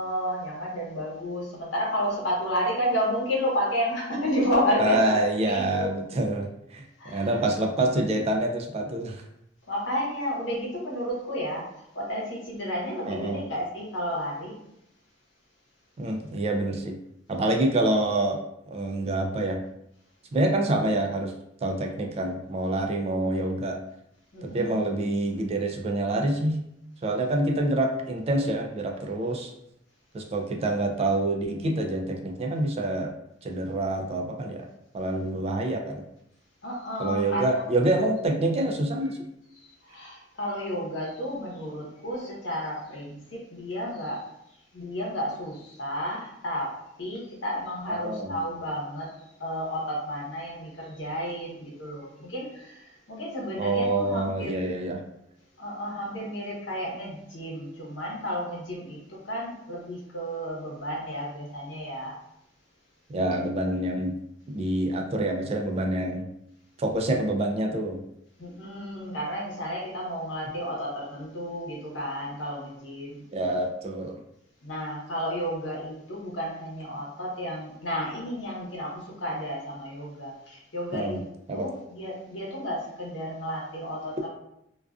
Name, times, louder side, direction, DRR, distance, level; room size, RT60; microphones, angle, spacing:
voice 1, 0.0-5.2 5.5-6.0 7.0-7.3 9.7-11.7 11.9-14.6 24.3-24.8 36.6-37.6 39.5-44.2 44.7-46.7 47.0-54.5 55.6-62.1 68.4-73.2 74.6-81.2 81.5-84.3, equal, 90° left, -3 dB, 0.8 m, -31 dB
voice 2, 4.8-9.2 13.1-13.4 16.0-17.0 17.3-18.4 18.7-19.6 20.3-21.3 21.6-23.8 24.4-26.6 27.0-29.5 30.1-33.1 33.4-34.7 34.9-36.0 37.0-39.2 47.9-48.3 53.6-55.0 63.1-64.1 64.5-66.2 66.8-68.0 73.3-74.2 80.9-81.2 81.5-81.7, right 1 dB, 35° right, 2 dB, 0.3 m, -26 dB
2.3 x 2.3 x 2.3 m, 0.80 s
head